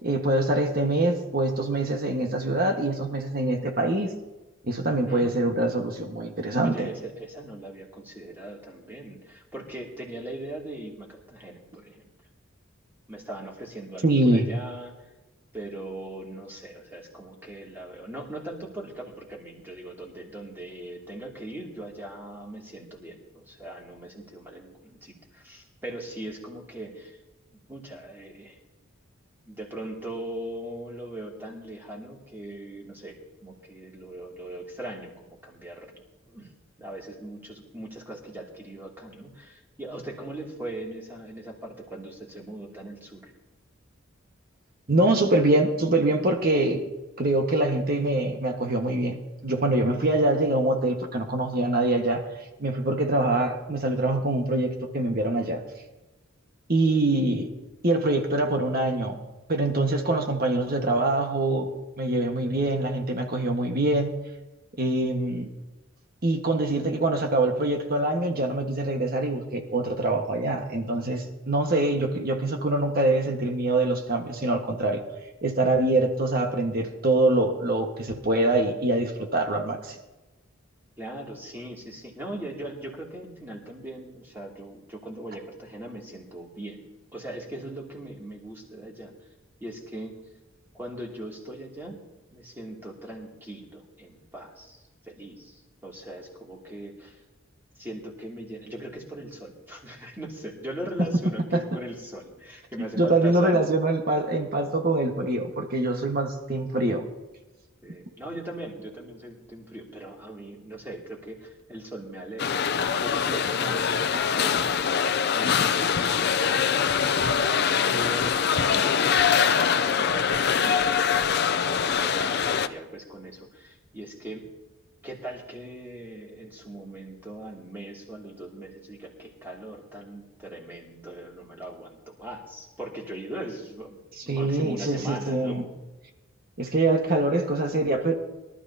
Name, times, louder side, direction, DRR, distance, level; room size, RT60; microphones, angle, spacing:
voice 1, 0.0-4.1 4.6-6.9 14.0-14.5 44.9-46.8 47.2-49.2 49.4-52.2 52.6-55.6 56.7-57.5 57.8-59.2 59.5-61.7 62.0-64.1 64.8-65.5 66.2-75.0 75.4-80.0 101.5-101.6 103.0-107.0 134.3-135.6 136.6-138.1, right 2 dB, 45° right, 4 dB, 1.5 m, -24 dB
voice 2, 6.6-12.1 13.1-14.9 15.5-27.2 27.5-28.6 29.4-36.0 36.3-36.5 36.8-43.3 81.0-86.8 87.1-89.1 89.6-90.2 90.7-92.0 92.3-97.2 97.8-103.7 107.8-112.6 113.0-114.9 115.3-116.3 117.0-119.0 119.6-124.5 125.0-135.6, right 1 dB, 10° right, -3 dB, 2.6 m, -40 dB
sound 1, 112.4-122.7, left 7 dB, 50° left, 0.5 m, -23 dB
23.0 x 12.5 x 2.8 m, 1.1 s
head